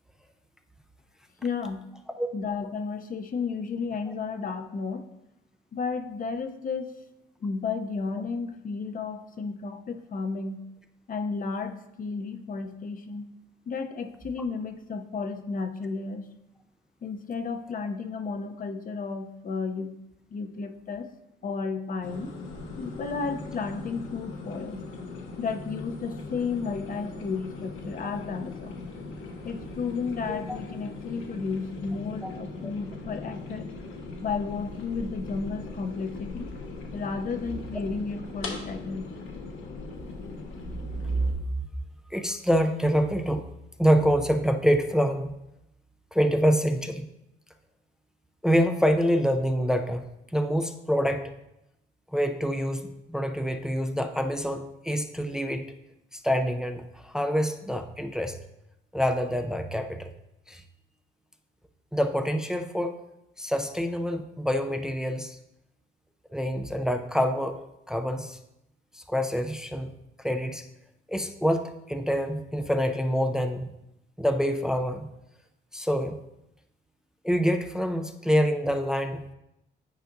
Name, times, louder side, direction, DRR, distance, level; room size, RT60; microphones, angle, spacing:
voice 1, 1.4-1.8 2.3-5.1 5.7-6.9 7.4-10.6 11.1-13.3 13.7-16.3 17.0-19.9 20.3-21.1 21.4-22.3 22.8-24.8 25.4-28.8 29.4-33.7 34.2-36.5 36.9-39.1, left 4 dB, 45° left, 7 dB, 0.7 m, -33 dB
sound 1, 22.0-41.3, left 3 dB, 80° left, 1.2 m, -40 dB
voice 2, 30.3-30.6 32.2-32.3 41.2-41.4 42.1-43.5 43.8-45.4 46.1-47.1 48.4-50.0 50.3-51.3 52.1-55.7 56.1-58.4 58.9-60.1 60.5-60.6 61.9-62.9 63.4-65.4 66.3-67.6 67.9-68.4 68.9-69.9 70.2-70.6 71.1-73.7 74.2-75.1 75.7-76.2 77.2-79.3, equal, 5° right, 5 dB, 0.4 m, -26 dB
9.3 x 5.0 x 2.6 m, 0.86 s
cardioid pair, 90°, 20 cm